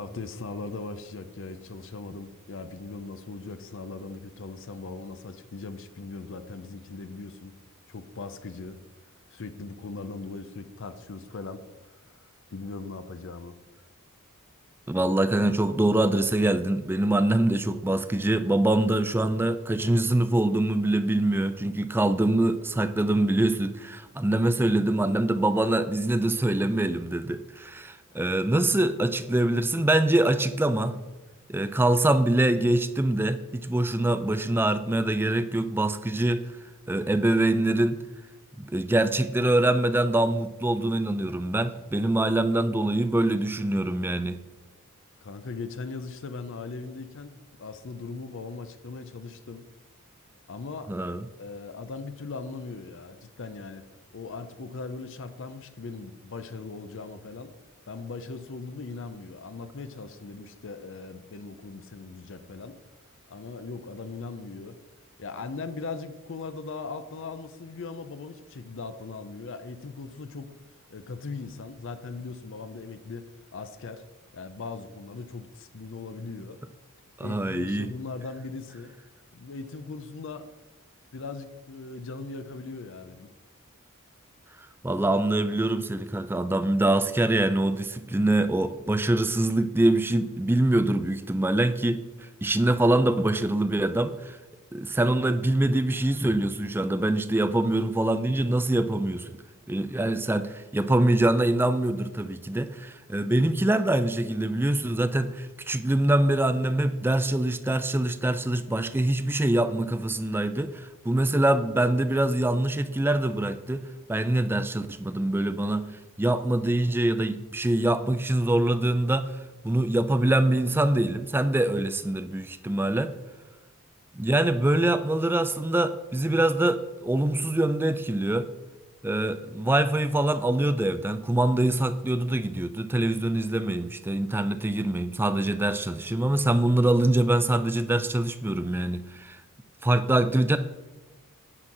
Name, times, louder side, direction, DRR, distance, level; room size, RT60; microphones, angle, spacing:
voice 1, 0.0-7.6 7.9-8.8 9.3-11.6 11.9-13.6 45.2-49.7 50.5-50.9 51.4-53.9 54.1-57.5 57.9-62.8 63.3-64.8 65.2-70.5 70.9-74.0 74.3-76.6 77.2-78.9 79.3-80.5 81.1-83.3, left 4 dB, 60° left, 11 dB, 0.6 m, -39 dB
voice 2, 14.9-31.0 31.5-36.4 36.9-38.0 38.6-44.4 50.9-51.3 77.2-77.9 84.8-94.4 94.7-99.4 99.7-113.8 114.1-115.8 116.2-123.1 124.1-128.5 129.0-139.4 139.8-140.6, right 1 dB, 10° right, 11 dB, 0.3 m, -24 dB
9.8 x 4.3 x 6.0 m, 1.1 s
head